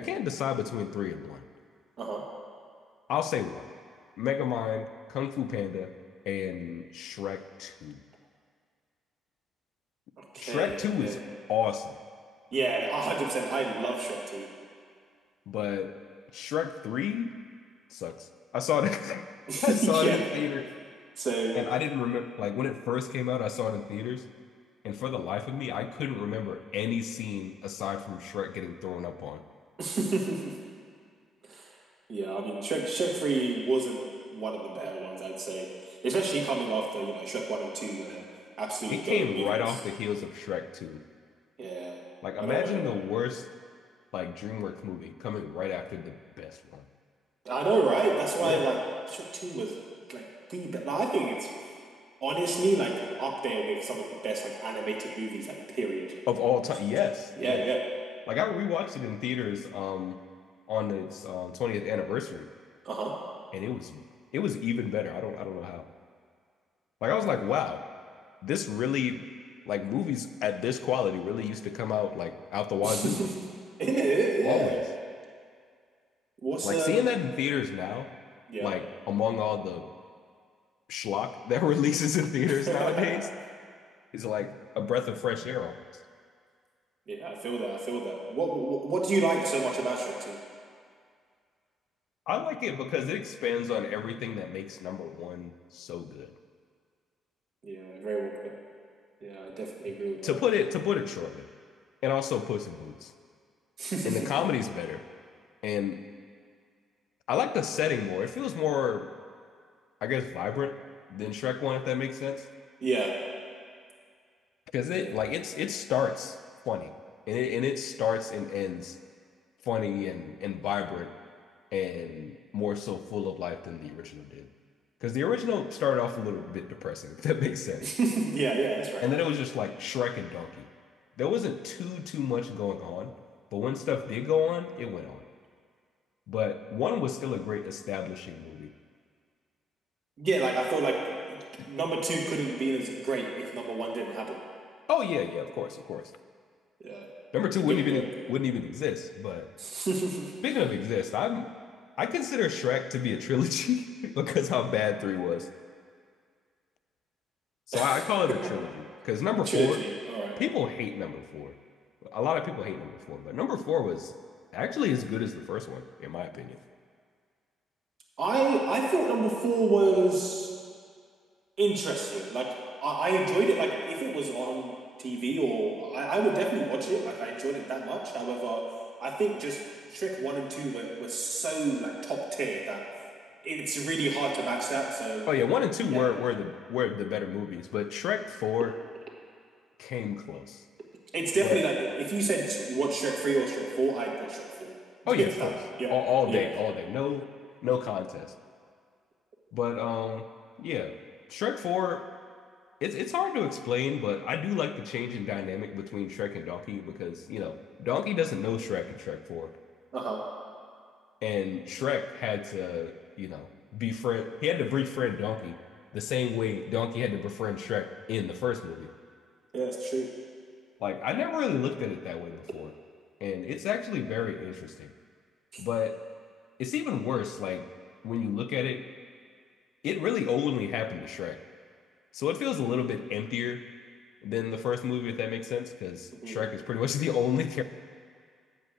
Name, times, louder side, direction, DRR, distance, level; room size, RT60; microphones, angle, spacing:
voice 1, 0.0-1.4 3.1-3.7 4.2-5.9 6.3-8.0 10.4-11.2 11.5-12.0 15.5-15.9 16.3-17.3 17.9-18.3 18.5-19.2 19.6-20.7 21.5-24.2 24.8-29.4 38.9-41.0 42.2-43.5 44.1-46.8 48.4-48.7 56.3-57.6 58.3-60.2 60.7-62.5 63.5-64.0 64.3-65.9 67.0-67.8 68.4-69.2 69.7-73.2 74.4-74.8 76.6-78.1 78.6-79.9 80.9-83.3 84.1-85.9 92.3-96.3 100.2-101.5 102.0-103.1 104.0-105.0 105.6-106.0 107.3-109.1 110.0-110.8 111.1-112.4 114.7-116.4 116.7-116.9 117.3-119.0 119.7-121.1 121.7-124.5 125.0-127.9 129.0-130.7 131.2-133.1 133.5-135.2 136.3-138.7 141.6-141.7 144.9-146.1 147.3-149.5 150.4-151.5 152.0-155.5 157.7-159.8 160.4-161.6 162.0-164.1 164.5-166.6 185.3-188.8 189.8-190.6 191.4-191.6 195.1-195.5 195.9-197.3 197.6-198.3 199.5-200.3 200.6-201.0 201.3-202.1 202.8-209.5 211.2-215.6 215.9-218.9 220.8-222.7 223.2-224.9 225.6-226.0 226.6-227.7 228.0-228.9 229.8-231.4 232.1-233.7 234.2-237.6, left 9 dB, 85° left, 11 dB, 0.3 m, -30 dB
voice 2, 10.2-11.2 12.5-14.5 19.5-20.2 21.2-21.6 29.8-30.5 31.5-31.7 32.1-34.1 34.3-38.2 38.6-39.8 41.6-42.0 42.4-42.8 47.4-48.8 49.1-49.7 50.1-51.5 52.2-56.1 57.4-57.8 62.8-63.1 72.8-73.3 73.8-74.8 76.4-77.0 78.5-78.7 82.7-83.1 87.1-90.4 97.6-98.6 99.2-100.3 103.8-104.3 112.8-113.1 114.9-115.2 127.8-129.1 140.2-141.4 141.7-144.4 146.8-147.1 147.6-148.0 149.6-150.3 157.7-158.1 159.4-160.4 168.2-170.5 171.6-172.5 172.8-174.7 175.0-178.6 179.0-179.6 179.9-182.8 183.4-185.3 185.8-186.1 191.1-194.7 195.2-195.5 195.8-195.9 196.3-196.5 209.9-210.2 219.5-220.1 225.5-225.6 236.2-236.5, right 3 dB, 60° right, -1 dB, 1.5 m, -29 dB
7.7 x 5.2 x 6.2 m, 2.1 s
cardioid pair, 90°, 0 cm